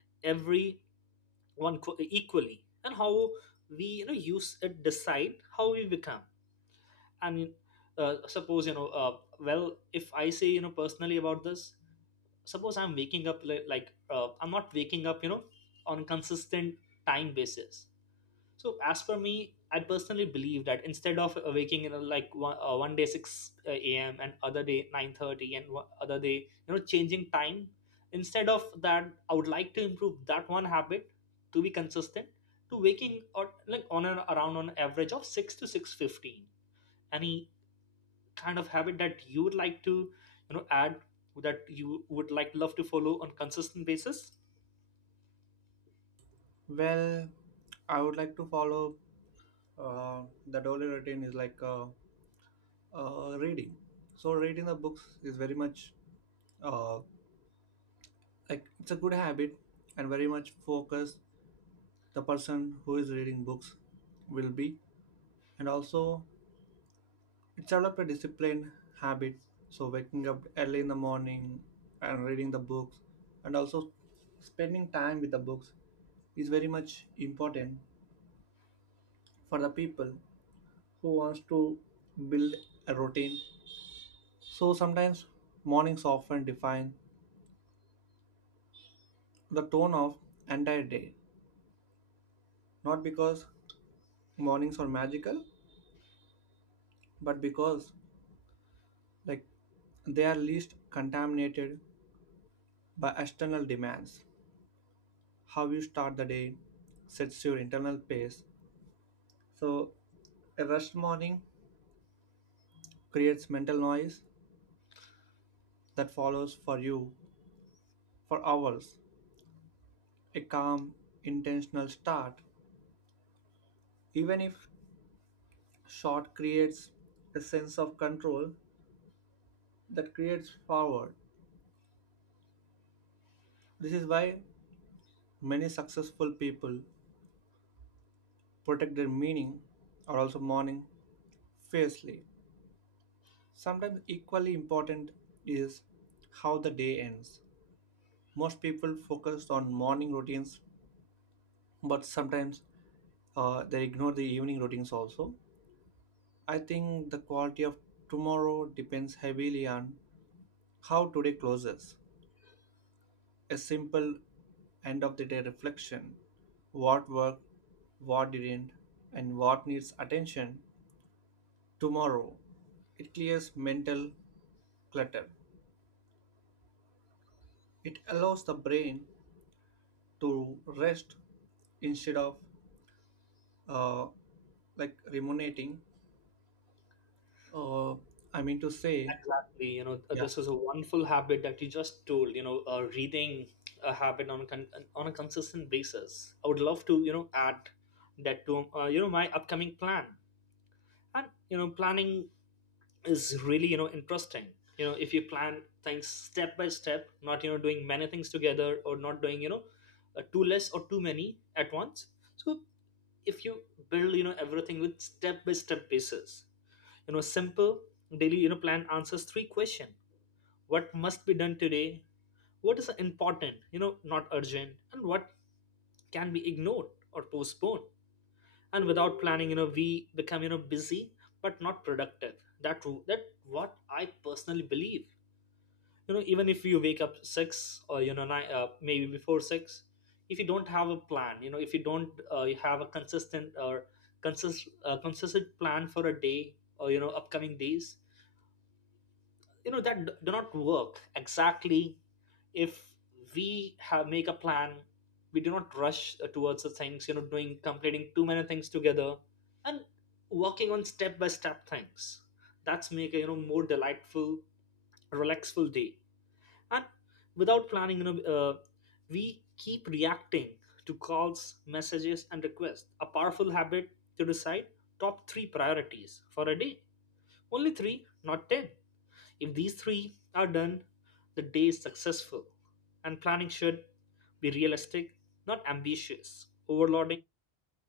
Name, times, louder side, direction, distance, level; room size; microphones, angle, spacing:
voice 1, 0.2-0.7 1.6-2.6 2.8-3.4 3.7-6.2 7.2-7.5 8.0-11.7 12.5-15.5 15.9-16.7 17.1-17.8 18.6-27.7 28.1-31.1 31.5-32.3 32.7-36.4 37.1-37.4 38.4-40.2 40.5-41.0 41.4-44.3 115.0-115.1 189.1-193.5 193.8-197.6 198.2-200.1 201.1-202.3 203.0-204.5 204.8-209.7 210.1-212.0 212.5-212.6 213.3-213.6 213.9-216.4 216.9-217.9 218.1-219.9 220.7-222.0 222.6-225.3 226.1-227.9 228.7-231.1 231.4-232.3 232.6-235.0 236.1-239.8 240.3-243.8 244.2-246.5 246.8-247.9 249.6-251.9 252.5-252.8 253.2-254.8 255.3-259.2 259.6-259.8 260.3-262.2 262.7-264.4 265.1-265.9 266.7-266.9 267.4-268.6 269.1-270.5 270.9-273.9 274.2-274.7 275.0-276.7 277.5-278.7 279.2-280.8 281.4-282.4 283.0-283.8 284.4-285.1 285.5-287.2, left 6 dB, 50° left, 0.6 m, -33 dB
voice 2, 46.7-47.3 47.9-48.9 49.8-51.9 52.9-53.7 54.2-55.9 56.6-57.0 58.5-59.5 60.0-61.1 62.1-63.7 64.3-64.7 65.6-66.2 67.6-69.4 69.8-71.6 72.0-72.9 73.4-73.9 74.6-75.6 76.4-77.8 79.5-80.2 81.0-81.8 82.2-84.1 84.4-85.3 85.6-87.0 88.7-88.9 89.5-90.2 90.5-91.1 92.8-93.5 94.4-95.4 97.2-97.9 99.2-99.4 100.1-100.7 100.9-101.8 103.0-104.2 105.5-106.6 107.1-108.4 109.6-109.9 110.6-111.4 113.1-114.2 116.0-117.1 118.3-118.9 120.3-120.9 121.2-122.4 124.1-124.6 125.9-126.9 127.3-128.5 129.9-131.1 133.8-134.5 135.4-136.8 138.7-139.6 140.1-140.9 141.7-142.2 143.6-145.1 145.4-145.8 146.3-147.3 148.4-150.6 151.8-152.6 153.4-155.3 156.5-157.7 158.1-159.9 160.8-161.9 163.5-164.2 164.8-166.2 166.7-167.4 168.0-168.7 169.1-170.6 171.8-172.4 173.0-174.1 174.9-175.3 177.8-179.0 180.2-181.0 181.8-182.3 183.7-184.1 184.8-185.8 187.5-188.0 188.3-189.1 190.1-190.3, right 7 dB, 80° right, 1.2 m, -33 dB
8.2 x 3.3 x 4.4 m
omnidirectional pair, 1.1 m